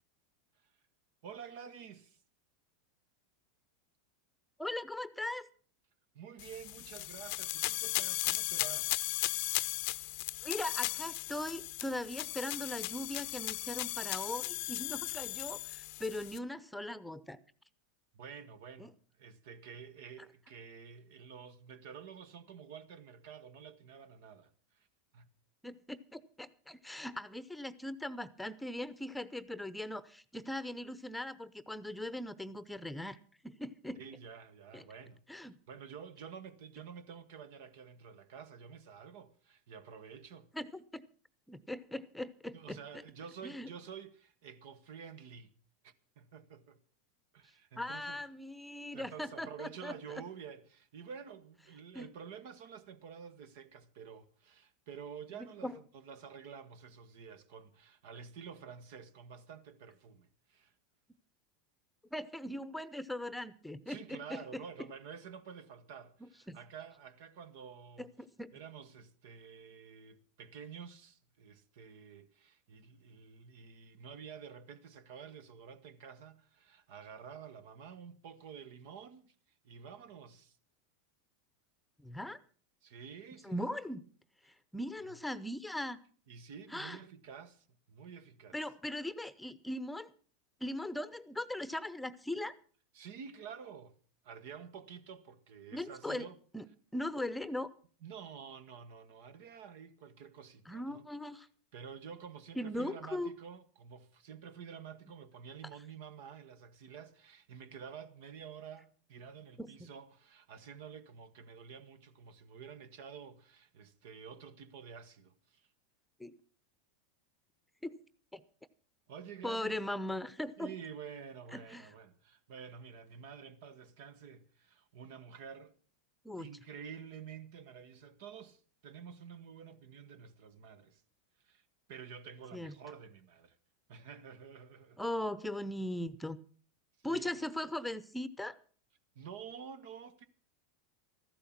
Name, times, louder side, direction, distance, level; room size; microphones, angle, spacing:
voice 1, 1.2-2.2 6.1-8.9 18.1-24.9 25.1-25.3 33.9-40.5 42.5-45.5 45.8-46.8 47.3-48.2 48.9-60.7 63.9-68.1 68.5-80.6 82.8-83.8 85.1-85.2 86.3-88.6 92.9-94.0 94.2-96.4 98.0-101.1 101.7-115.7 119.1-119.8 120.6-125.7 126.4-131.0 131.4-131.6 131.9-133.6 133.9-135.0 137.1-137.4 139.1-140.3, right 7 dB, 65° right, 1.2 m, -50 dB
voice 2, 4.6-5.5 10.4-17.4 18.8-18.9 25.6-33.2 33.4-34.0 34.7-34.8 35.3-35.5 40.5-41.0 41.5-42.8 43.4-43.7 47.8-49.9 51.9-52.1 55.3-55.8 62.1-64.6 66.5-66.6 68.0-68.5 82.0-82.4 83.4-84.0 84.4-86.0 86.7-87.0 88.5-90.1 90.6-92.5 95.7-96.3 96.5-96.6 96.9-97.7 100.7-101.5 102.6-103.3 109.6-109.7 116.2-116.3 117.8-117.9 118.3-118.4 119.4-120.7 121.5-121.9 126.2-126.5 132.5-132.7 135.0-136.4 137.0-138.6, left 1 dB, 5° left, 0.9 m, -39 dB
sound 1, 6.4-16.4, left 20 dB, 60° left, 0.6 m, -36 dB
14.0 x 12.0 x 5.9 m
hypercardioid pair, 100°, 0 cm